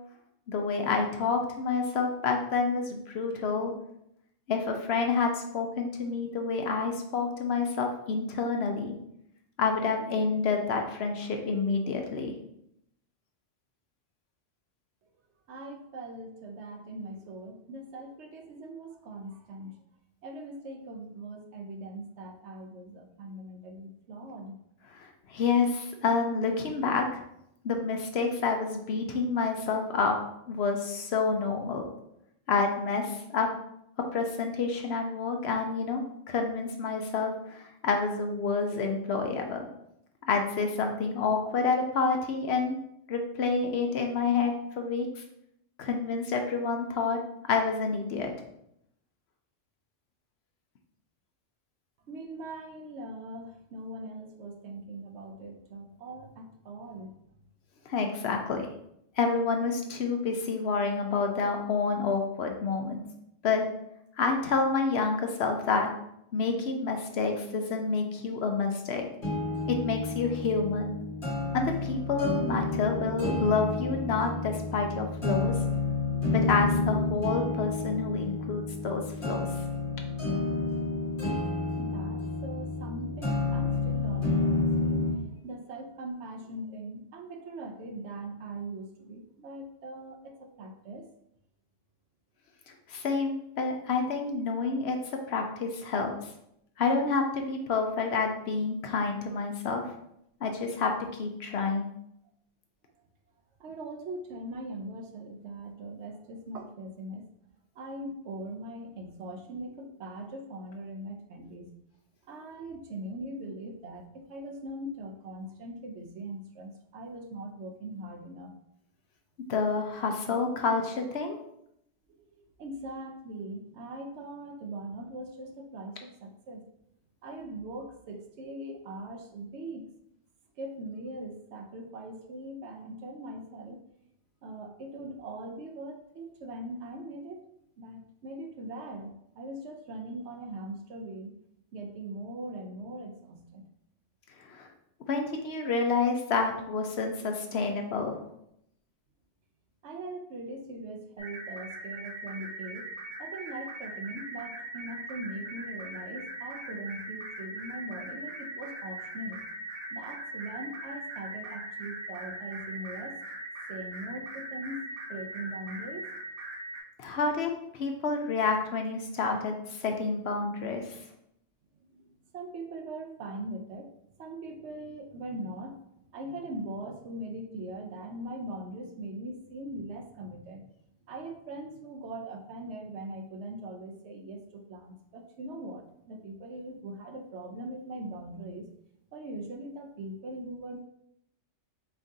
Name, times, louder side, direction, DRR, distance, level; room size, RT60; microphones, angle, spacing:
voice 1, 0.5-3.7 4.5-8.9 9.6-12.3 25.0-27.2 27.6-30.2 30.5-31.8 32.5-33.5 34.1-36.0 36.3-39.7 40.3-42.8 43.1-45.2 45.8-47.2 47.4-48.3 57.9-58.6 59.2-63.0 63.4-63.7 64.2-65.9 66.3-69.0 69.7-70.9 71.5-75.5 76.3-79.5 92.9-95.0 95.3-96.1 96.8-99.8 100.4-101.9 119.5-121.4 144.4-144.7 145.1-148.1 167.0-171.0, left 4 dB, 65° left, 4 dB, 0.9 m, -28 dB
voice 2, 15.5-19.8 20.2-24.5 52.1-57.2 81.8-91.1 103.6-107.3 107.8-111.7 112.3-118.5 120.0-120.1 122.1-126.7 127.2-129.9 130.6-133.8 134.4-137.4 137.8-141.3 141.7-143.6 149.8-152.9 153.2-159.4 159.9-163.2 163.7-166.0 171.9-173.9 174.2-175.8 176.1-180.7 181.1-188.7 189.1-190.8, right 1 dB, 70° right, 4 dB, 0.9 m, -41 dB
sound 1, 69.2-85.2, left 3 dB, 50° left, 1.5 m, -30 dB
sound 2, 151.2-166.8, right 1 dB, 35° right, 0.9 m, -40 dB
4.5 x 3.6 x 2.7 m, 0.75 s
omnidirectional pair, 1.2 m